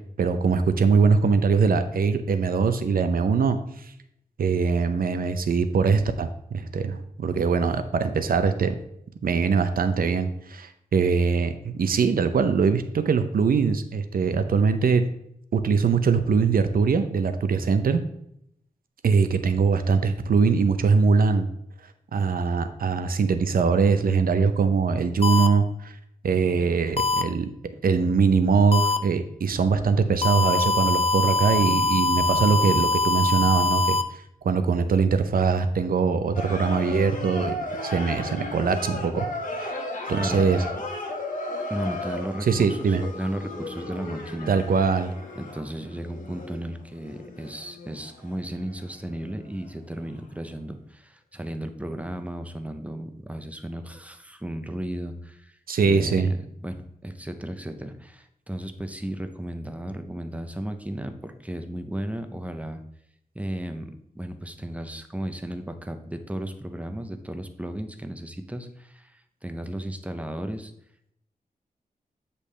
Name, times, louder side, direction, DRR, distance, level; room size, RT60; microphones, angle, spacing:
voice 1, 0.2-3.6 4.4-8.8 9.2-15.0 15.5-18.0 19.0-21.5 22.1-25.9 26.2-27.5 27.8-34.0 34.4-37.6 37.8-39.3 39.6-39.7 40.1-40.6 42.5-43.0 44.5-45.1 55.7-56.3, right 5 dB, 75° right, 10 dB, 0.6 m, -22 dB
sound 1, 25.2-25.5 27.0-27.2 28.7-29.0 30.2-34.0, left 3 dB, 40° left, 0.4 m, -23 dB
sound 2, 36.3-49.8 50.0-50.2, left 1 dB, 60° left, 1.4 m, -35 dB
voice 2, 39.6-40.5 41.7-44.5 45.4-55.6 55.9-56.3 56.6-62.8 63.3-70.7, right 1 dB, 10° right, 8 dB, 0.6 m, -35 dB
8.3 x 5.3 x 3.3 m, 0.74 s
wide cardioid pair, 140°, 15 cm